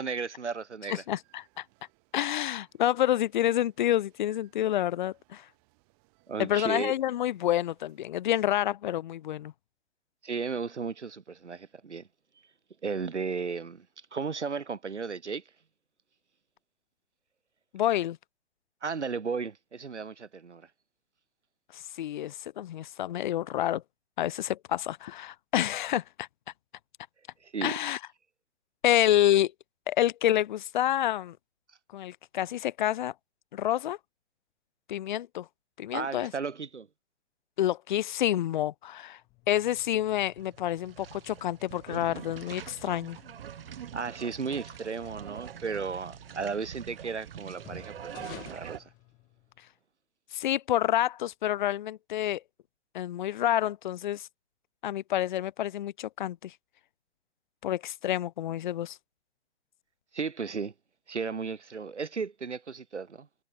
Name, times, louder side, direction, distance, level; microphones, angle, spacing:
voice 1, 0.0-1.0 6.3-6.9 10.2-12.1 12.8-13.9 14.1-15.4 18.8-20.7 27.4-27.8 35.9-36.9 43.9-48.9 60.1-60.7 61.1-63.3, right 5 dB, 85° right, 1.0 m, -34 dB
voice 2, 0.9-1.6 2.1-5.5 6.4-9.5 17.7-18.2 21.7-23.8 24.2-26.3 27.6-28.0 28.8-29.5 29.9-31.4 31.9-33.1 33.5-34.0 34.9-35.5 35.8-36.3 37.6-39.2 39.5-43.2 50.3-52.4 52.9-54.3 54.8-56.5 57.6-59.0, left 12 dB, 45° left, 0.6 m, -28 dB
sound 1, 1.1-8.1, right 33 dB, 30° right, 5.8 m, -68 dB
sound 2, 39.2-49.7, left 25 dB, 25° left, 2.4 m, -54 dB
sound 3, 40.3-48.8, right 9 dB, 55° right, 3.0 m, -44 dB
figure-of-eight pair, 125°, 34 cm